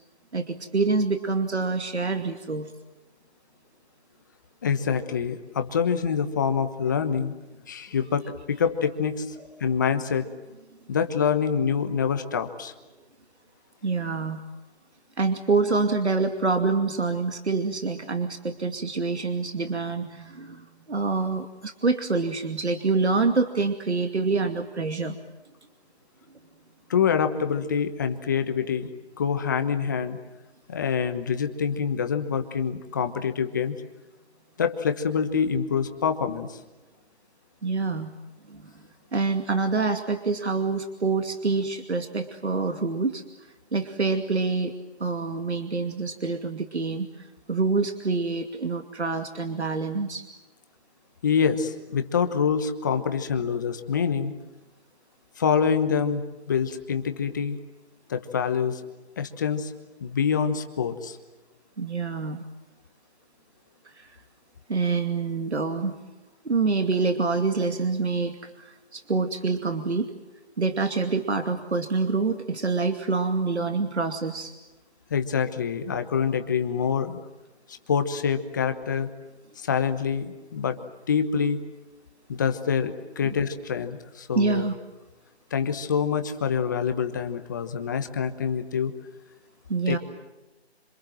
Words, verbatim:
Like experience becomes a shared resource. Exactly. Observation is a form of learning. You pick pick up techniques and mindset. That learning new never stops. Yeah. And sports also develop problem solving skills, like unexpected situations demand uh, quick solutions. Like you learn to think creatively under pressure. True adaptability and creativity go hand in hand, and rigid thinking doesn't work in competitive games. That flexibility improves performance. Yeah. And another aspect is how sports teach respect for rules. Like fair play uh, maintains the spirit of the game. Rules create, you know, trust and balance. Yes, without rules, competition loses meaning. Following them builds integrity that values extends beyond sports. Yeah. And uh, maybe like all these lessons make sports feel complete. They touch every part of personal growth. It's a lifelong learning process. Exactly, I couldn't agree more. Sports shape character silently but deeply. That's their greatest strength. Yeah. So, thank you so much for your valuable time. It was a nice connecting with you. Yeah. Take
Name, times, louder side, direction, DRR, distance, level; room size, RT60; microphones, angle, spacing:
voice 1, 0.3-2.7 9.4-9.5 13.8-14.4 15.2-25.2 37.6-38.1 38.5-38.7 39.1-43.2 43.7-44.7 45.0-50.2 61.8-62.4 63.8-64.2 64.7-66.0 66.4-70.1 70.6-74.5 83.2-83.3 84.3-84.8 89.7-90.0, right 4 dB, 85° right, 7 dB, 2.6 m, -26 dB
voice 2, 4.6-7.3 7.7-9.2 9.6-10.3 10.9-12.7 26.9-28.9 29.2-30.2 30.7-33.7 34.6-36.6 51.2-54.3 55.4-56.2 56.5-57.6 58.1-58.8 59.2-59.7 60.0-61.2 75.1-77.2 77.7-79.1 79.6-80.8 81.1-81.6 82.3-84.7 85.5-88.9 89.9-90.0, left 6 dB, 20° left, 8 dB, 1.1 m, -26 dB
27.0 x 27.0 x 7.6 m, 1.1 s
figure-of-eight pair, 165°, 33 cm